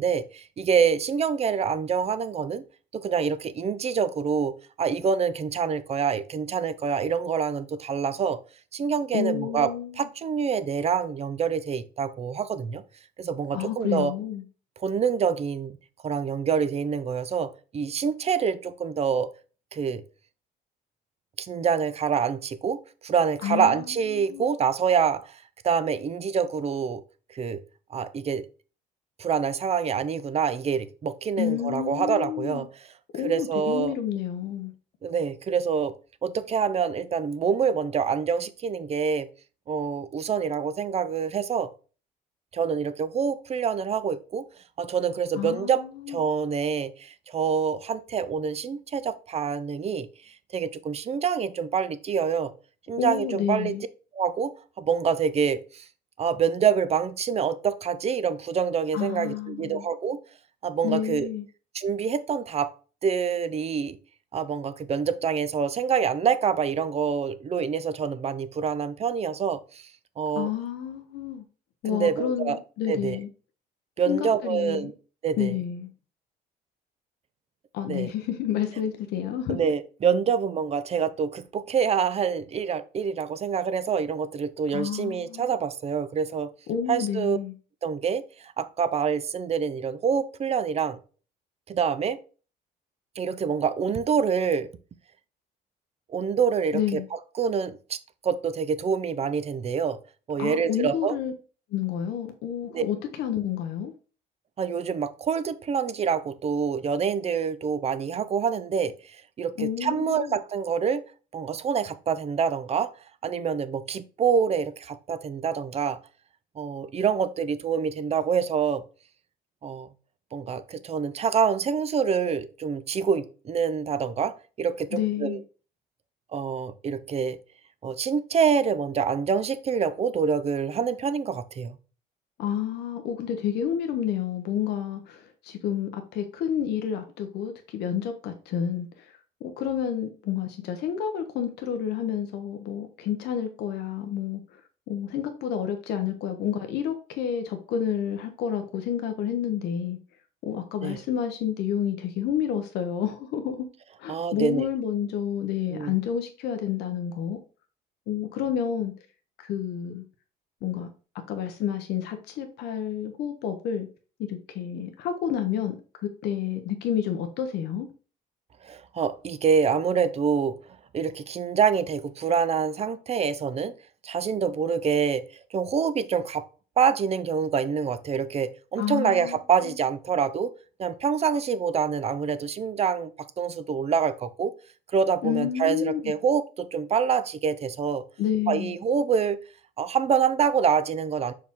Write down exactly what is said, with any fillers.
네. 이게 신경계를 안정하는 거는 또 그냥 이렇게 인지적으로 '아 이거는 괜찮을 거야. 이 괜찮을 거야.' 이런 거랑은 또 달라서 신경계는 뭔가 음. 파충류의 뇌랑 연결이 돼 있다고 하거든요. 그래서 뭔가 아 쪼끔 그래요? 더 본능적인 거랑 연결이 돼 있는 거여서 이 신체를 쪼끔 더 그 긴장을 가라앉히고 불안을 아. 가라앉히고 나서야 그다음에 인지적으로 그 '아 이게 불안할 상황이 아니구나.' 이게 먹히는 거라고 하더라고요. 음. 오 되게 그래서 흥미롭네요. 네. 그래서 어떻게 하면 일단 몸을 먼저 안정시키는 게 어 우선이라고 생각을 해서 저는 이렇게 호흡 훈련을 하고 있고 아 저는 그래서 면접 아. 전에 저한테 오는 신체적 반응이 되게 쪼끔 심장이 좀 빨리 뛰어요. 심장이 오 좀 빨리 네. 뛰기도 하고 아 뭔가 되게 '아 면접을 망치면 어떡하지?' 이런 부정적인 생각이 아. 들기도 하고 아 뭔가 그 네. 준비했던 답들이 아 뭔가 그 면접장에서 생각이 안 날까 봐 이런 걸로 인해서 저는 많이 불안한 편이어서 어 아. 근데 와 뭔가 그런 네네. 네네. 면접은 생각들이 네네. 네네. 아 네. 네. 말씀해 주세요. 네. 면접은 뭔가 제가 또 극복해야 할 일이라 일이라고 생각을 해서 이런 것들을 또 열심히 아. 찾아봤어요. 그래서 할 오 수 네. 있던 게 아까 말씀드린 이런 호흡 훈련이랑 그다음에 이렇게 뭔가 온도를 온도를 이렇게 네. 바꾸는 치 것도 되게 도움이 많이 된대요. 뭐 아 예를 들어서 온도를 는 거요? 오 그럼 네. 어떻게 하는 건가요? 아 요즘 막 콜드 플런지라고도 연예인들도 많이 하고 하는데 이렇게 찬물 오. 같은 거를 뭔가 손에 갖다 댄다든가 아니면은 뭐 깃볼에 이렇게 갖다 댄다든가 어 이런 것들이 도움이 된다고 해서 어 뭔가 그 저는 차가운 생수를 좀 쥐고 있는다든가 이렇게 쪼끔 네. 어 이렇게 어 신체를 먼저 안정시키려고 노력을 하는 편인 것 같아요. 아. 어 근데 되게 흥미롭네요. 뭔가 지금 앞에 큰 일을 앞두고 특히 면접 같은 어 그러면 뭔가 진짜 생각을 컨트롤을 하면서 뭐 '괜찮을 거야.' 뭐 어 '생각보다 어렵지 않을 거야.' 뭔가 이렇게 접근을 할 거라고 생각을 했는데 어 아까 네. 말씀하신 내용이 되게 흥미로웠어요. 아 네네. 몸을 먼저 네 음. 안정시켜야 된다는 거. 어 그러면 그 뭔가 아까 말씀하신 사칠팔 호흡법을 이렇게 하고 나면 그때 느낌이 좀 어떠세요? 어 이게 아무래도 이렇게 긴장이 되고 불안한 상태에서는 자신도 모르게 좀 호흡이 좀 가빠지는 경우가 있는 것 같아요. 이렇게 엄청나게 아. 가빠지지 않더라도 그냥 평상시보다는 아무래도 심장 박동수도 올라갈 거고 그러다 보면 자연스럽게 음. 호흡도 좀 빨라지게 돼서 아 이 네. 호흡을 어 한 번 한다고 나아지는 건 아니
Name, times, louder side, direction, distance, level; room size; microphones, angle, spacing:
voice 1, 0.0-2.6 2.9-8.4 8.7-9.7 10.0-12.8 13.2-14.1 14.8-15.7 16.0-19.3 19.7-20.0 21.4-27.0 27.3-27.6 27.9-28.5 29.2-32.7 33.2-33.9 35.0-36.0 36.2-39.3 39.7-41.7 42.5-44.4 44.8-52.5 52.9-53.8 54.1-55.9 56.2-60.2 60.6-61.3 61.7-62.7 63.0-64.0 64.3-69.9 70.2-70.5 71.9-72.6 72.9-73.2 74.0-74.9 75.2-75.6 77.9-78.1 79.5-86.5 86.9-87.4 87.8-91.0 91.7-92.2 93.2-94.7 96.1-98.0 98.2-100.0 100.3-101.2 102.7-102.8 104.6-111.0 111.3-112.9 113.2-116.0 116.6-118.8 119.6-119.9 120.3-125.4 126.3-127.4 127.8-131.8 150.8-151.0 154.1-154.7 155.7-155.9 168.6-170.6 170.9-173.7 174.0-175.2 175.5-176.4 176.8-180.5 180.8-183.1 183.4-184.5 184.9-188.0 188.5-189.4 189.8-191.3, right 6 dB, 40° right, 0.6 m, -26 dB
voice 2, 9.1-10.1 13.5-14.4 23.4-24.5 31.4-32.6 33.1-34.7 45.4-46.2 53.0-53.8 58.9-59.8 60.8-61.4 70.3-71.4 71.8-73.3 74.1-74.9 75.4-75.9 77.7-79.7 84.7-85.5 86.7-87.5 96.7-97.1 100.4-101.3 101.7-103.9 109.6-110.4 124.9-125.4 132.4-139.1 139.4-144.4 144.9-150.0 150.4-153.7 154.0-157.4 158.1-158.9 159.4-160.0 160.6-160.9 161.3-163.9 164.3-165.8 166.0-167.9 178.8-179.4 179.6-179.8 185.2-186.0 188.2-188.8, left 9 dB, 80° left, 0.9 m, -29 dB
5.9 x 4.7 x 3.6 m
cardioid pair, 110°, 17 cm